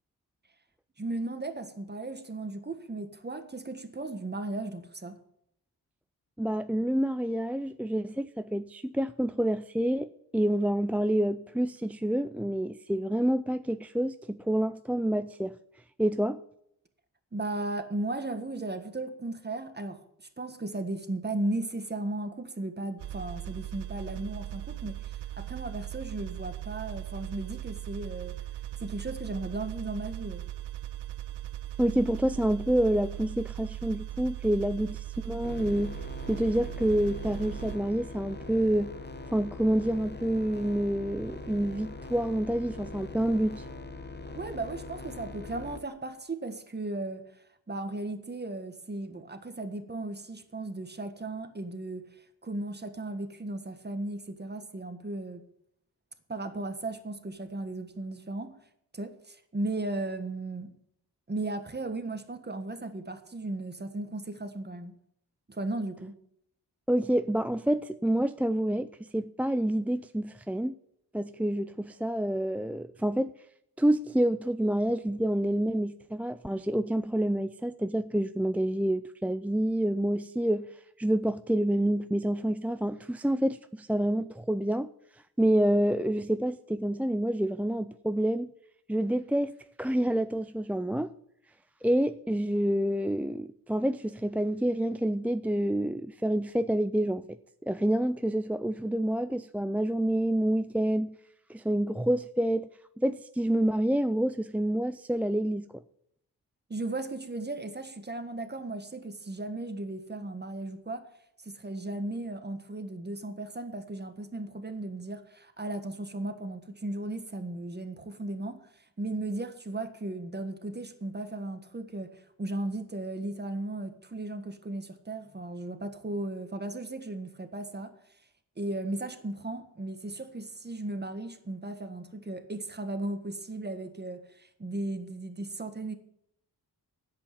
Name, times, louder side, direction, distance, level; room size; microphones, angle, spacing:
voice 1, 1.0-5.2 17.3-28.4 28.8-30.4 44.3-47.3 47.7-52.1 52.4-55.4 56.3-58.5 58.9-60.7 61.3-64.9 65.5-66.1 106.7-111.1 111.4-127.9 128.6-135.9, right 2 dB, 25° right, 1.5 m, -36 dB
voice 2, 6.4-15.5 16.0-16.4 31.8-36.0 36.3-38.9 39.3-43.7 66.9-70.7 71.1-73.3 73.8-80.7 81.0-84.9 85.4-88.5 88.9-91.1 91.8-97.4 97.6-101.2 101.5-102.7 103.0-105.8, right 1 dB, 5° right, 0.4 m, -28 dB
sound 1, 23.0-37.8, right 13 dB, 75° right, 0.6 m, -39 dB
sound 2, 35.4-45.8, left 3 dB, 25° left, 1.2 m, -42 dB
10.5 x 8.3 x 7.4 m
cardioid pair, 85°, 40 cm